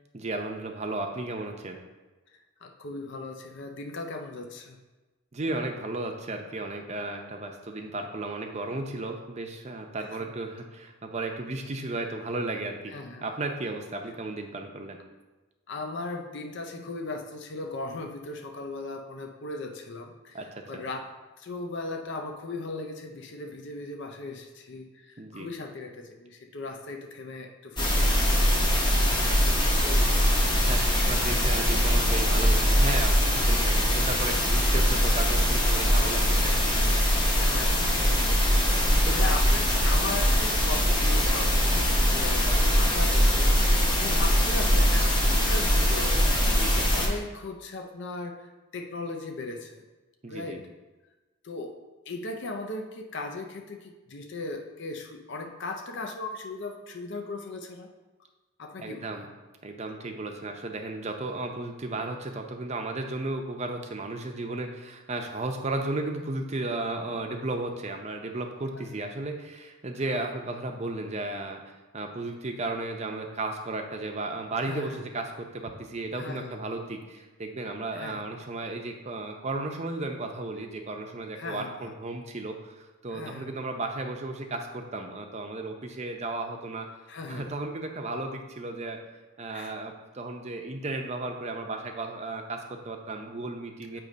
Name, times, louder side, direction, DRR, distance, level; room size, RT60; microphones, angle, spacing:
voice 1, 0.1-1.8 5.3-12.9 13.2-15.0 20.3-20.5 20.7-20.8 25.2-25.5 29.3-29.8 30.6-36.7 39.0-39.2 42.4-42.8 46.5-46.7 50.2-50.6 58.8-59.3 59.6-86.9 87.3-89.0 89.4-94.0, right 2 dB, 30° right, 3 dB, 0.6 m, -34 dB
voice 2, 2.3-4.8 10.0-10.3 12.9-13.2 15.7-21.1 21.4-29.1 29.7-30.3 33.7-33.9 37.2-37.9 39.0-46.2 46.7-49.8 50.3-50.6 51.4-51.7 52.1-57.9 58.6-59.2 68.9-69.0 70.0-70.2 74.6-75.0 76.1-76.6 77.9-78.3 81.3-81.9 83.1-83.5 87.1-87.5 89.5-89.7, left 3 dB, 55° left, 4 dB, 0.5 m, -38 dB
sound 1, 27.8-47.1, equal, 20° left, 0.8 m, -22 dB
7.8 x 3.1 x 5.1 m, 1.2 s
head